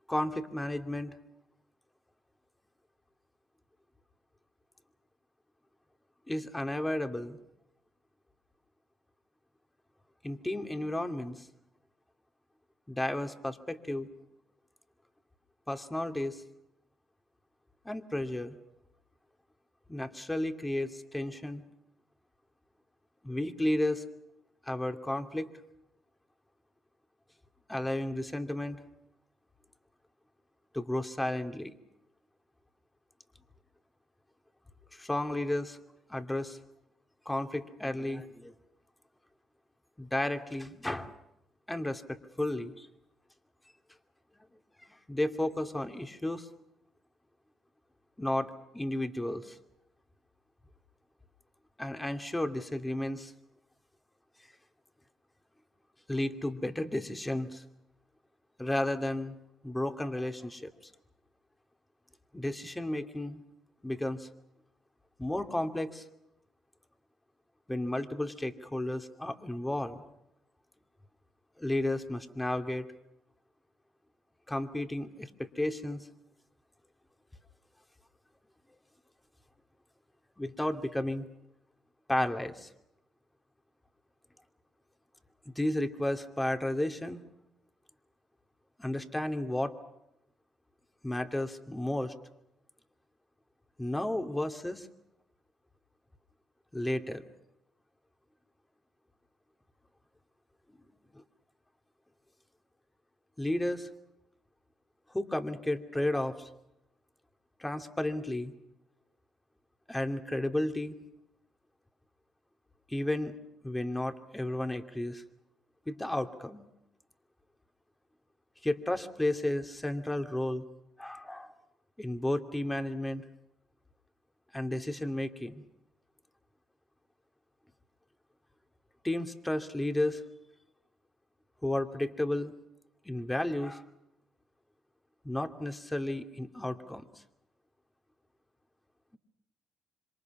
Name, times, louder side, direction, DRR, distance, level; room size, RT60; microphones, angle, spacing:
voice 1, 0.1-1.1 6.3-7.4 10.2-11.5 12.9-14.1 15.7-16.4 17.8-18.6 19.9-21.6 23.2-24.0 24.7-25.5 27.7-28.8 30.7-31.7 34.9-35.8 36.1-36.6 37.3-38.5 40.0-41.1 41.7-42.9 44.8-46.5 48.2-49.6 51.8-53.3 56.1-57.6 58.6-59.4 59.6-60.7 62.3-63.4 63.8-64.3 65.2-66.0 67.7-70.0 71.6-72.9 74.5-76.1 80.4-81.2 82.1-82.7 85.5-87.2 88.8-89.7 91.0-92.1 93.8-94.9 96.7-97.2 103.4-103.9 105.1-106.5 107.6-108.5 109.9-110.9 112.9-113.4 113.6-115.2 115.9-116.7 118.6-120.6 121.0-121.5 122.0-123.2 124.5-125.6 129.0-130.2 131.6-132.5 133.0-133.8 135.2-137.1, left 1 dB, 10° left, 7 dB, 2.6 m, -33 dB
26.0 x 26.0 x 6.1 m, 0.85 s
hypercardioid pair, 55°, 0 cm